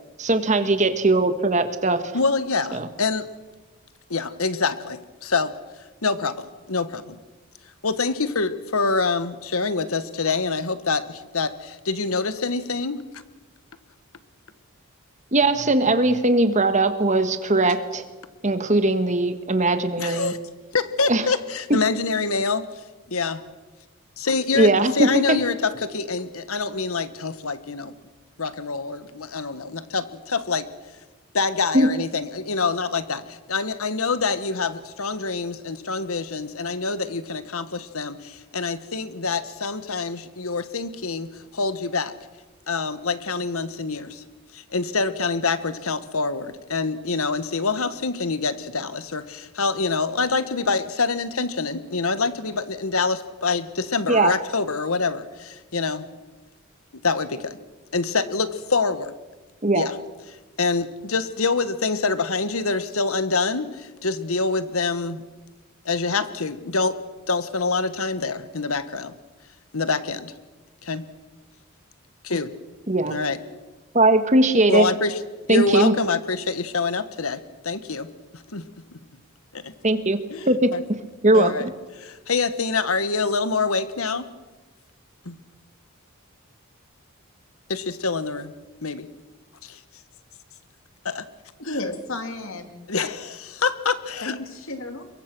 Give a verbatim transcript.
sometimes you get too old for that stuff. Well, yeah, so. and yeah, exactly. So no problem, no problem. Well, thank you for, for um, sharing with us today, and I hope that, that, did you notice anything? Yes, and everything you brought up was correct, including the imaginary. Imaginary male? Yeah. See, you're, yeah. see, I know you're a tough cookie, and I don't mean like tough like, you know, rock and roll, or I don't know, not tough, tough like bad guy or anything, you know, not like that. I mean, I know that you have strong dreams and strong visions, and I know that you can accomplish them. And I think that sometimes your thinking holds you back, um, like counting months and years. Instead of counting backwards, count forward, and, you know, and see, well, how soon can you get to Dallas? Or how, you know, I'd like to be by, set an intention, and, you know, I'd like to be in Dallas by December yeah. or October or whatever, you know, that would be good. And set, look forward. Yeah. yeah. And just deal with the things that are behind you that are still undone. Just deal with them as you have to. Don't, don't spend a lot of time there in the background, in the back end. Okay? Cute. Yeah. All right. Well, I appreciate well, it. I appreciate, Thank you're you. welcome. I appreciate you showing up today. Thank you. Thank you. You're welcome. Right. Hey, Athena, are you a little more awake now? If she's still in the room, maybe. Yes, I am. Thanks, Cheryl.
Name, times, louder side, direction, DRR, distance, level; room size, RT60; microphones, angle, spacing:
voice 1, 0.2-2.1 2.7-2.9 15.3-18.0 18.4-20.3 21.1-21.3 21.7-21.8 24.5-25.4 31.7-31.9 54.1-54.3 59.6-59.9 72.9-73.2 73.9-74.9 75.5-75.9 79.8-80.2 80.4-81.0 81.2-81.7, right 2 dB, 35° right, 9 dB, 1.6 m, -19 dB
voice 2, 2.1-3.3 4.1-5.5 6.0-7.2 7.8-13.0 20.0-20.4 20.7-22.7 23.1-23.4 24.2-27.9 28.4-30.7 31.3-42.1 42.7-44.2 44.5-56.1 57.0-57.6 57.9-59.1 59.7-59.9 60.6-65.2 65.8-67.0 67.3-69.1 69.7-70.3 70.8-71.0 72.2-72.5 73.1-73.4 74.7-75.2 75.5-78.1 78.3-78.6 78.9-79.0 79.5-79.7 80.3-80.8 81.3-81.7 82.0-84.3 85.2-85.4 87.7-88.5 88.8-89.1 89.6-89.8 91.0-91.2 92.9-94.3, left 4 dB, 90° left, 12 dB, 1.4 m, -26 dB
voice 3, 91.6-92.9 94.2-95.0, left 2 dB, 70° left, 7 dB, 2.5 m, -32 dB
23.0 x 22.5 x 6.2 m, 1.2 s
head